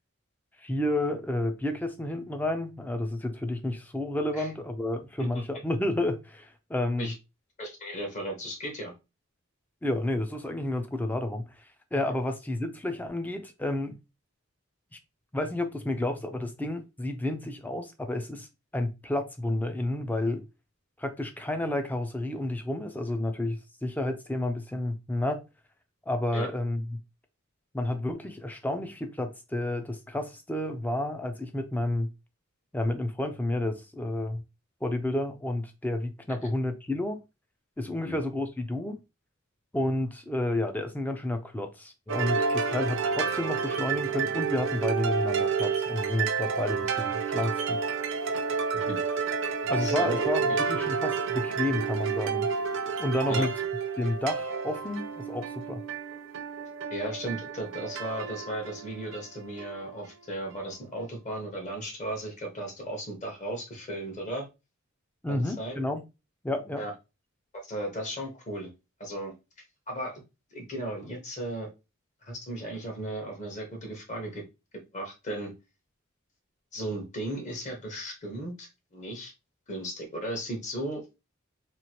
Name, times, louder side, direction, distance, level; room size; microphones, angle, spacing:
voice 1, 0.6-7.1 9.8-13.9 15.3-18.5 18.7-20.4 21.0-25.4 26.1-27.0 27.7-32.1 32.7-34.4 34.8-37.2 37.8-39.0 39.7-47.8 49.7-52.5 53.0-53.5 54.0-55.8 65.2-66.0 66.4-66.8, left 1 dB, 10° left, 0.3 m, -30 dB
voice 2, 7.6-8.9 26.3-26.5 38.0-38.2 48.9-49.0 49.8-50.6 53.3-53.5 56.9-64.5 65.3-65.8 66.8-66.9 67.6-68.7 69.0-69.3 69.9-70.2 70.5-71.7 72.2-74.4 74.9-75.5 76.7-79.3 79.7-81.1, right 1 dB, 35° left, 1.0 m, -36 dB
sound 1, 42.1-59.9, right 5 dB, 65° right, 0.5 m, -30 dB
2.9 x 2.4 x 2.9 m
head